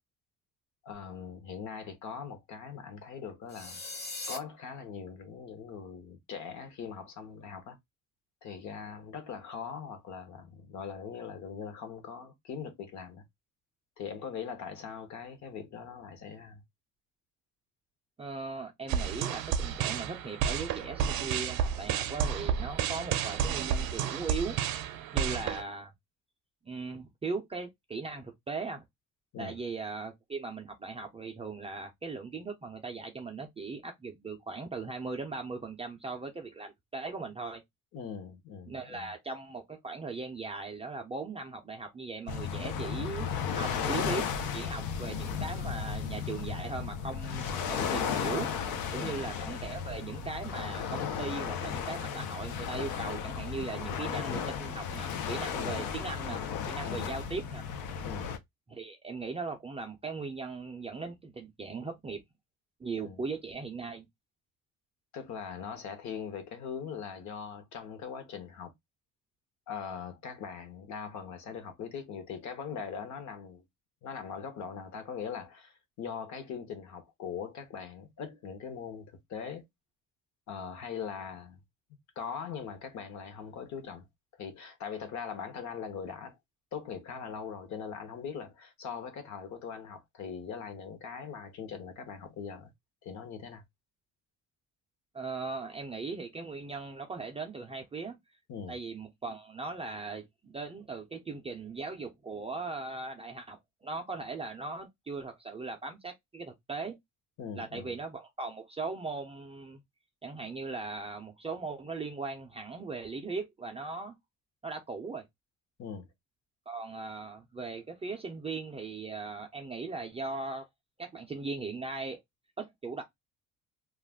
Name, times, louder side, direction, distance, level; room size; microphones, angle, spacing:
voice 1, 0.8-3.8 4.3-7.8 8.4-13.2 14.0-16.6 29.3-29.6 37.9-39.1 48.9-49.2 55.5-55.8 56.8-57.1 58.0-58.3 63.0-63.2 65.1-68.7 69.7-73.6 74.0-79.6 80.5-81.6 82.2-84.1 84.4-86.4 86.7-92.7 93.0-93.6 98.5-98.8 107.4-108.0 115.8-116.1, left 6 dB, 55° left, 0.8 m, -41 dB
sound 1, 3.5-4.4, left 3 dB, 30° left, 0.7 m, -39 dB
voice 2, 18.2-24.6 25.1-25.9 26.6-28.8 29.4-37.6 38.7-48.5 48.9-56.4 56.7-57.6 58.7-62.2 62.8-64.1 95.1-98.2 98.7-107.0 107.6-109.8 110.2-114.1 114.6-115.2 116.7-120.7 121.0-122.2 122.6-123.0, right 4 dB, 20° right, 0.4 m, -39 dB
sound 2, 18.9-25.6, right 8 dB, 70° right, 0.5 m, -31 dB
sound 3, 42.3-58.4, left 7 dB, 85° left, 0.7 m, -34 dB
2.4 x 2.2 x 3.4 m
cardioid pair, 155°, 35 cm